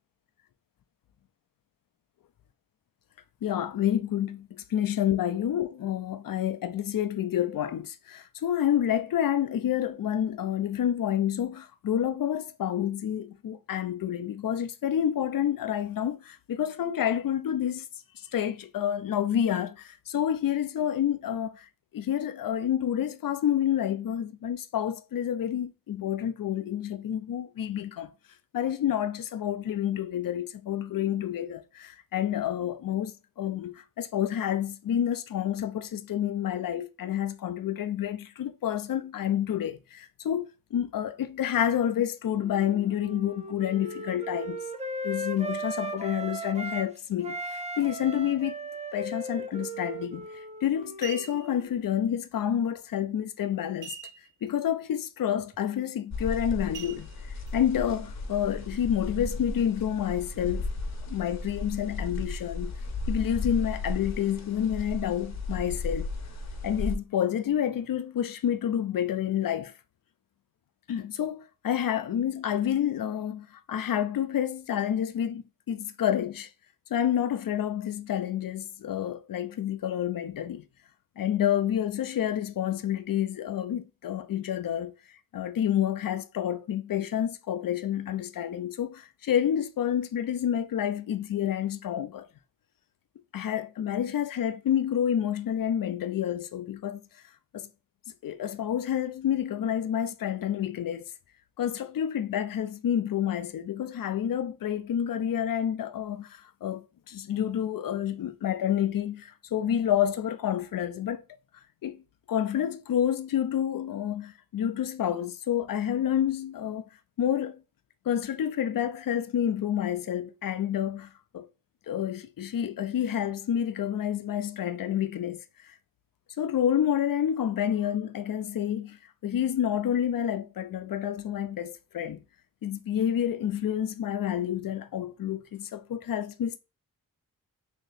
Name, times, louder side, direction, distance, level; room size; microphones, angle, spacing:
voice 1, 3.4-17.9 18.2-21.7 21.9-28.1 28.5-44.6 45.0-48.6 48.9-54.0 54.4-57.1 57.5-60.7 61.0-62.7 63.1-66.1 66.6-69.7 70.9-76.5 76.9-80.6 81.2-84.9 85.3-92.3 93.3-97.0 97.5-97.7 98.2-101.1 101.6-111.2 111.8-112.0 112.3-116.9 117.2-117.6 118.1-121.5 121.9-125.7 126.4-132.2 132.6-136.6, left 10 dB, 70° left, 0.5 m, -29 dB
Wind instrument woodwind instrument, 42.4-46.9 47.2-51.7, right 2 dB, 20° right, 0.5 m, -37 dB
Coin flip, 50.2-50.4 50.8-51.6 53.8-54.5 54.8-54.9 55.4-55.7 56.7-57.5 58.1-58.2, right 9 dB, 55° right, 1.4 m, -43 dB
sound 1, 56.1-66.9, left 3 dB, 50° left, 0.8 m, -35 dB
3.2 x 2.9 x 4.0 m
wide cardioid pair, 90°, 35 cm